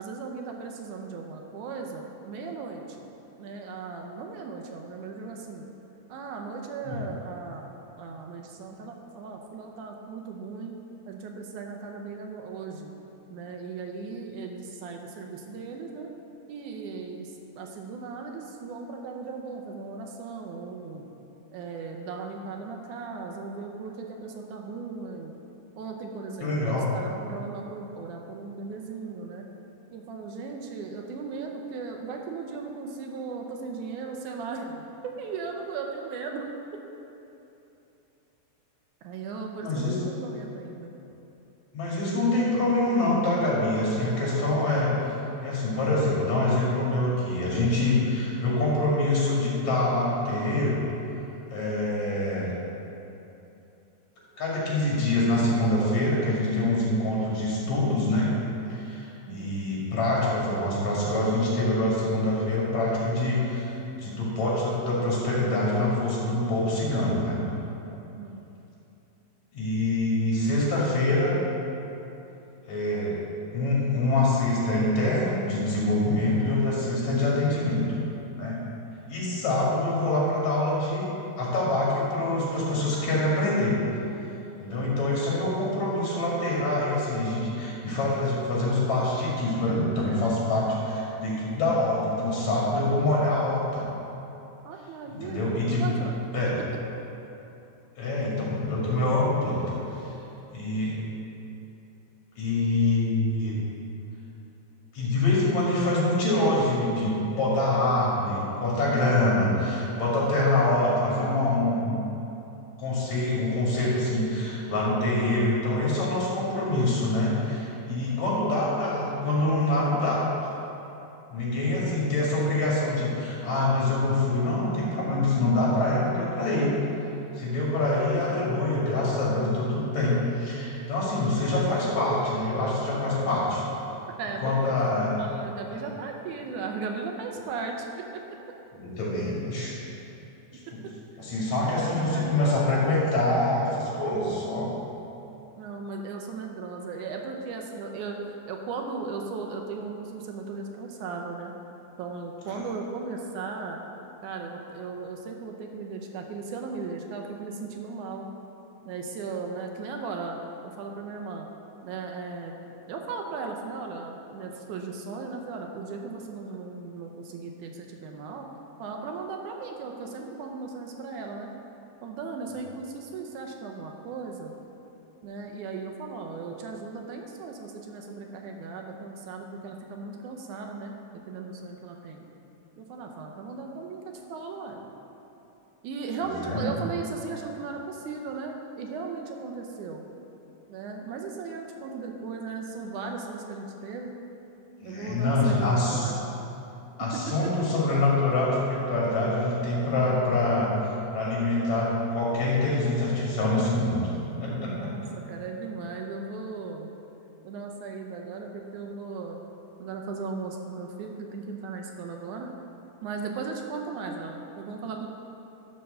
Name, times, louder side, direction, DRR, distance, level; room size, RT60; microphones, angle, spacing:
voice 1, 0.0-3.0 3.4-5.7 6.1-10.7 11.1-12.9 13.3-16.1 16.5-21.1 21.5-25.3 25.8-29.5 29.9-36.5 39.0-40.9 59.3-59.6 68.0-68.4 94.6-96.1 96.4-96.5 121.7-122.0 128.0-128.3 134.0-134.7 135.1-138.2 140.7-140.9 141.6-143.0 145.6-151.5 152.0-153.8 154.2-158.3 158.9-160.4 160.6-161.5 161.8-168.5 168.8-171.5 172.0-174.5 175.2-182.3 182.8-184.8 185.8-190.1 190.7-194.1 194.8-196.2 197.0-197.5 204.7-206.9 207.4-209.4 209.8-212.5 213.0-215.1, right 4 dB, 80° right, 2 dB, 2.3 m, -37 dB
voice 2, 26.4-26.9 39.6-40.0 41.7-44.9 45.4-50.8 51.5-52.5 54.4-58.3 58.7-67.4 69.5-71.4 72.7-73.2 73.5-77.8 78.4-78.6 79.1-81.1 81.4-83.8 84.6-93.8 95.1-95.8 96.3-96.6 98.0-100.1 100.5-101.0 102.4-103.6 104.9-112.0 112.8-120.2 121.3-126.7 127.3-133.6 134.4-135.1 135.7-135.9 138.8-139.8 140.7-140.8 141.2-144.7 152.5-152.6 186.4-186.6 194.8-196.1 197.0-204.9, left 2 dB, 65° left, -5 dB, 3.3 m, -25 dB
11.0 x 4.5 x 6.6 m, 2.9 s
omnidirectional pair, 3.5 m